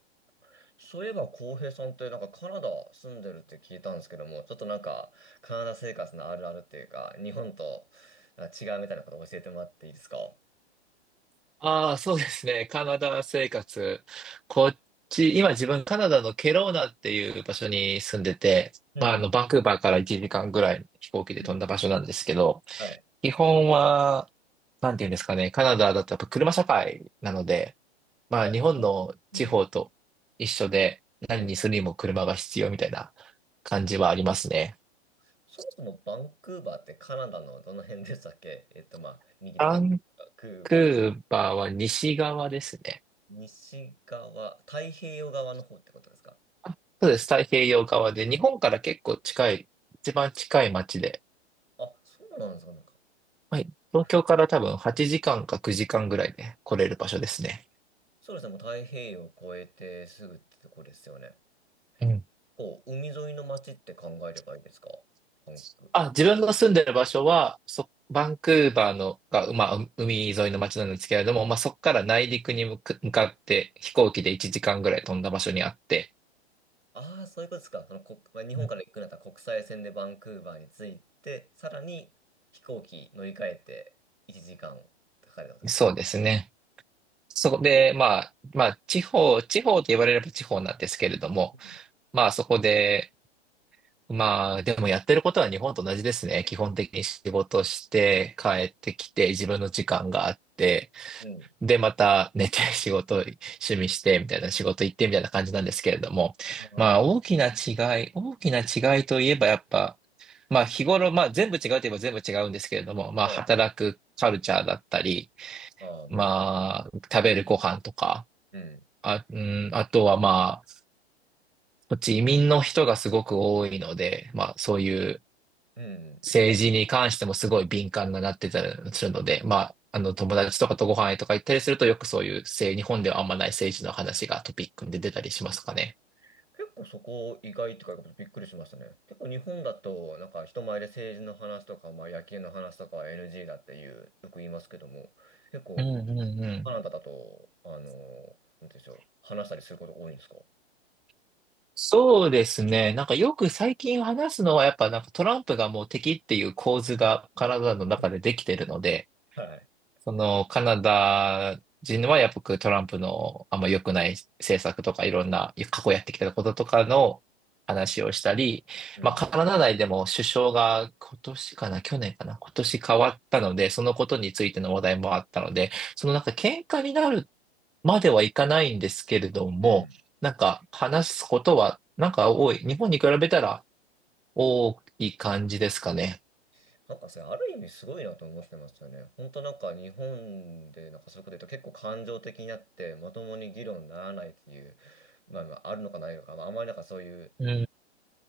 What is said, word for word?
そういえば、浩平さんってなんかカナダ住んでるって聞いたんですけども、ちょっとなんかカナダ生活のあるあるっていうか、日本となんか違うみたいなことを教えてもらっていいですか？ああ、そうですね。カナダ生活。こっち、今自分カナダのケローナっていう場所に住んでて、まあ、あの、うんうん。バンクーバーからいちじかんぐらい飛行機で飛んだ場所なんですけど、はい。基本は、なんていうんですかね、カナダだとやっぱ車社会なので、まあ、はい。日本の地方と一緒で何にするにも車が必要みたいな感じはありますね。そもそもバンクーバーってカナダのどの辺でしたっけ？えっと、まあ、右とかバンクーバー。クーバーは西側ですね。西側、太平洋側の方ってことですか？そうです。太平洋側で、日本から結構近い、一番近い街で、あ、そうなんですか、なんか。はい。東京から多分はちじかんかくじかんぐらいで来れる場所ですね。そうですね、もう太平洋を越えてすぐってとこですよね。うん。こう、海沿いの街って考えればいいですか？バンクーバあ、自分の住んでる場所は、そ、バンクーバーのが、まあ、う海沿いの街なんですけれども、まあ、そこから内陸に向く向かって飛行機でいちじかんぐらい飛んだ場所にあって、ー。ああ、そういうことですか。そのこ、まあ、日本から行くんだったら国際線でバンクーバーに着いて、さらに飛行機乗り換えていちじかんかかるってことですか？そうですね。そこで、まあ、まあ、地方、地方と言われれば地方なんですけれども、まあ、そこで、まあ、でもやってることは日本と同じですね。基本的に仕事して帰ってきて自分の時間があって、うん。で、また寝て仕事、趣味してみたいな仕事行ってみたいな感じなんですけれども、まあ、大きな違い、大きな違いといえばやっぱ、まあ、日頃、まあ、全部違うといえば全部違うんですけれども、まあ、はい。働くカルチャーだったり、ああ、まあ、まあ、食べるご飯とか、うん。あ、うん、あとはまあ、こっち移民の人がすごく多いので、まあそういううん。政治に関してもすごい敏感になってたりするので、まあ、あの友達とかとご飯へとか行ったりするとよくそういう政、日本ではあんまない政治の話がトピックで出たりしますかね。結構そこ意外っていうかびっくりしましたね。結構日本だとなんか人前で政治の話とか、まあ、野球の話とかは エヌジー だっていうよく言いますけども、結構うんうんうん。カナダだとあのなんて言うんでしょう、話したりすることが多いんですか？そうですね。なんかよく最近話すのはやっぱなんかトランプがもう敵っていう構図がカナダの中でできてるので、はい。そのカナダ人はやっぱトランプのあんま良くない政策とかいろんな過去やってきたこととかの話をしたり、まあカうん。ナダ内でも首相が今年かな、去年かな、今年変わったので、そのことについての話題もあったので、そのなんか喧嘩になるまではいかないんですけれども、うん。なんか話すことはなんか多い。日本に比べたら多い感じですかね。なんかそれある意味すごいなと思ってましたね。本当なんか日本でなんかそういうこと言うと結構感情的になってまともに議論にならないっていう、まあまああるのかないのか、まあ、あまりなんかそういううん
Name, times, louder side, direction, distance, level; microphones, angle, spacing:
voice 1, 0.4-10.4 18.9-19.2 21.4-21.6 22.8-23.0 28.4-28.5 29.3-29.6 31.3-31.5 35.5-39.8 40.2-40.8 43.3-46.4 51.8-52.9 54.0-54.1 58.2-61.4 62.6-65.0 65.5-65.9 76.9-82.1 82.6-83.9 84.3-84.9 85.2-85.7 91.6-91.8 101.2-101.5 106.6-107.0 113.2-113.4 115.8-116.3 118.5-118.9 125.8-126.6 136.3-145.9 146.6-148.4 148.6-150.4 158.0-158.1 159.4-159.7 169.0-169.2 179.6-179.9 186.5-197.3 197.6-197.7, right 3 dB, 90° right, 6.8 m, -39 dB
voice 2, 11.6-14.7 15.1-18.7 19.0-20.8 21.1-22.9 23.2-24.3 24.8-27.7 28.3-29.8 30.4-31.0 31.3-33.1 33.7-34.7 39.6-40.0 40.7-43.0 46.6-46.7 47.0-49.6 50.0-51.2 53.5-57.6 62.0-62.2 65.6-67.8 68.1-76.1 78.6-78.7 85.6-86.4 87.4-91.8 92.1-93.1 94.1-101.2 101.6-109.9 110.5-115.7 116.1-118.2 119.0-120.6 121.9-125.2 126.2-135.9 145.8-146.6 151.8-159.0 160.1-167.2 167.7-177.2 177.8-179.8 180.2-183.6 184.4-186.2 197.4-197.7, right 5 dB, ahead, 0.3 m, -25 dB
figure-of-eight pair, 115°, 33 cm